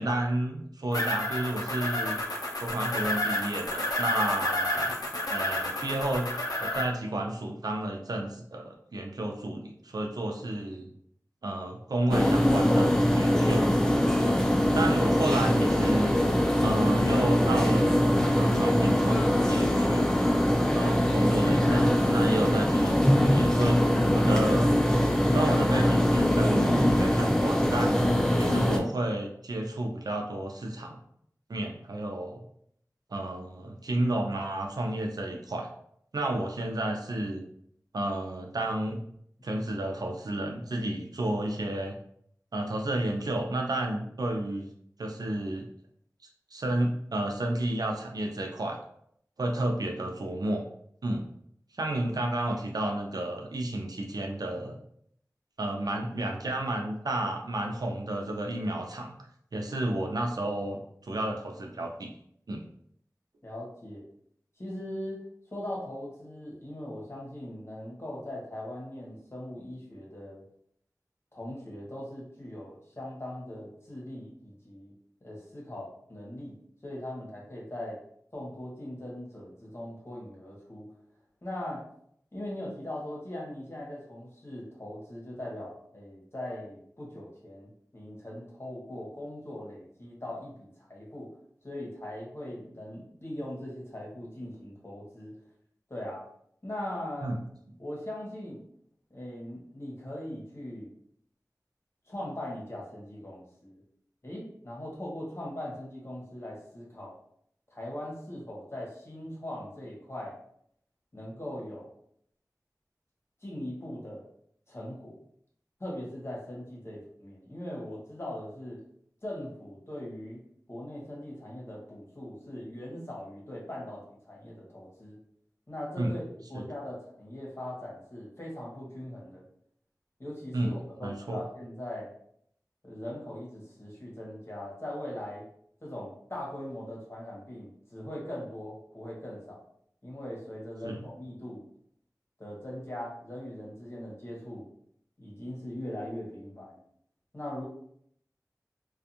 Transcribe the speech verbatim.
单 for W 我是中华科院毕业的，那呃毕业后我在疾管署当了一阵子的研究助理，所以做是呃公卫相关的研究。但后来其实呃就到朝廷会现在就当然也有在做，所以我的那我的背景是跟公卫相关，但我会接触比较多市场面，还有呃金融啊、创业这一块。那我现在是呃当全职的投资人，自己做一些呃投资的研究。那当然对于就是生呃生技医药产业这一块会特别的琢磨。嗯，像您刚刚有提到那个疫情期间的呃蛮两家蛮大蛮红的这个疫苗厂。也是我那时候主要的投资标的。嗯，了解。其实说到投资，因为我相信能够在台湾念生物医学的同学都是具有相当的智力以及呃思考能力，所以他们才可以在众多竞争者之中脱颖而出。那因为你有提到说，既然你现在在从事投资，就代表诶，在不久前你曾透过工作累积到一笔财富，所以才会能利用这些财富进行投资。对啊，那嗯我相信，诶，你可以去创办一家生技公司，诶，然后透过创办生技公司来思考台湾是否在新创这一块能够有进一步的成果，特别是在生技这一方面，因为我知道的是，政府对于国内生技产业的补助是远少于对半导体产业的投资，那这对嗯，国是，家的产业发展是非常不均衡的，尤其是我嗯，们都知道没错。现在呃人口一直持续增加，在未来这种大规模的传染病只会更多，不会更少。因为随着人是，口密度的增加，人与人之间的接触已经是越来越频繁。那如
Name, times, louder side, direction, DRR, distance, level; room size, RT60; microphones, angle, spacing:
voice 1, 0.0-2.2 2.6-4.9 5.3-6.3 6.6-10.9 11.4-13.7 14.2-14.3 14.7-16.1 16.6-20.1 20.7-24.7 25.3-28.0 28.3-31.0 31.5-32.4 33.1-35.7 36.1-37.4 37.9-39.0 39.4-41.9 42.5-44.7 45.0-45.6 46.5-48.8 49.4-50.7 51.0-51.2 51.8-54.7 55.6-59.1 59.5-62.1 62.5-62.6 97.2-97.4 126.0-126.1 126.5-126.7 130.5-130.7 131.0-131.4 140.8-141.0, right 1 dB, 80° right, 1 dB, 0.5 m, -31 dB
sound 1, 0.9-6.8, left 1 dB, 75° left, 0.5 m, -30 dB
sound 2, 12.1-28.8, left 1 dB, 10° left, 0.4 m, -23 dB
voice 2, 63.4-64.1 64.6-65.2 65.5-70.4 71.3-74.9 75.2-76.6 76.8-78.0 78.3-80.9 81.4-81.8 82.3-91.3 91.6-95.3 95.9-96.2 96.6-97.3 97.8-98.6 99.1-100.9 102.1-103.8 104.2-107.1 107.7-110.3 111.1-111.9 113.4-114.3 114.7-115.1 115.8-118.8 119.2-120.4 120.7-125.2 125.7-129.4 130.2-132.1 132.8-135.4 135.8-139.6 140.0-141.6 142.4-144.7 145.2-146.8 147.3-147.6, left 1 dB, 40° left, -4 dB, 1.1 m, -40 dB
2.4 x 2.3 x 2.7 m, 0.68 s
wide cardioid pair, 45°, 6 cm